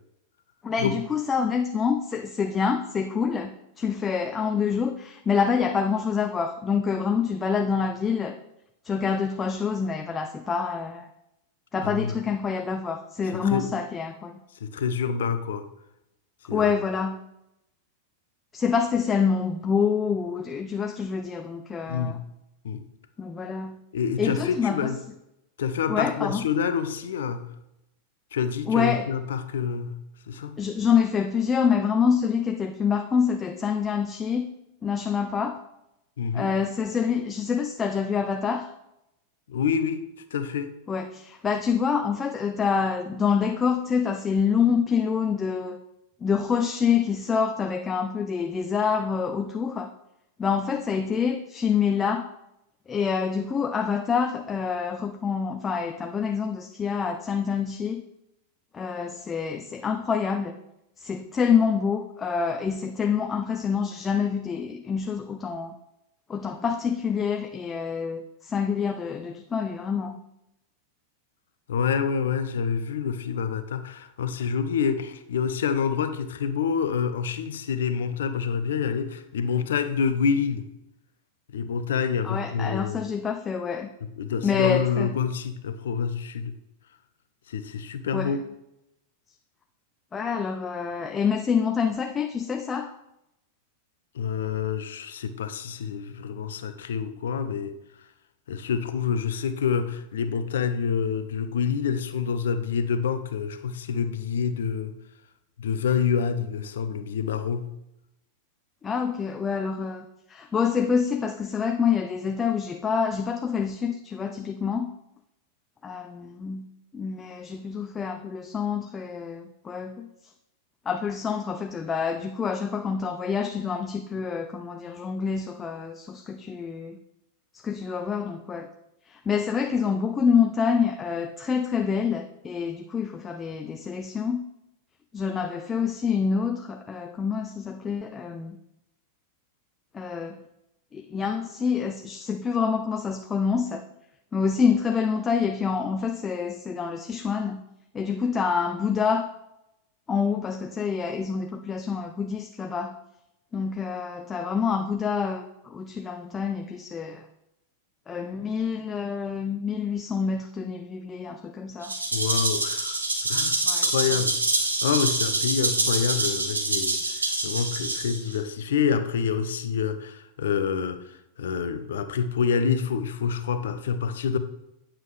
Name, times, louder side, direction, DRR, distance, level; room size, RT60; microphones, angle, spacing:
voice 1, 0.6-8.4 8.8-11.1 11.7-14.4 16.5-17.2 18.5-22.2 23.2-23.8 24.2-24.9 25.9-26.5 28.7-29.1 30.6-34.5 34.8-35.6 36.3-38.7 40.9-45.8 46.2-49.9 50.4-52.3 52.9-58.1 58.7-60.6 61.0-65.8 66.3-70.2 82.2-83.9 84.4-85.2 88.1-88.3 90.1-92.9 108.8-114.9 115.8-116.7 116.9-120.1 120.9-127.0 127.5-128.7 129.1-134.4 135.1-138.6 139.9-140.4 140.9-143.9 144.3-147.6 147.9-149.3 150.1-153.0 153.5-157.3 158.1-162.0 163.6-163.9, left 6 dB, 20° left, 5 dB, 0.5 m, -26 dB
voice 2, 11.8-12.1 13.3-13.7 14.6-15.7 16.5-16.8 21.9-22.2 22.6-22.8 23.9-25.0 25.6-27.5 28.3-30.0 30.3-30.6 36.2-36.5 39.5-40.7 71.7-80.7 81.5-83.0 84.0-86.5 87.5-88.4 94.1-97.7 98.5-104.9 105.6-107.7 162.1-164.4 164.8-174.4, left 7 dB, 60° left, 11 dB, 0.6 m, -27 dB
Rattle (instrument), 161.8-168.4, right 2 dB, 80° right, 1.4 m, -26 dB
9.1 x 7.4 x 3.3 m, 0.86 s
figure-of-eight pair, 90°, 0 cm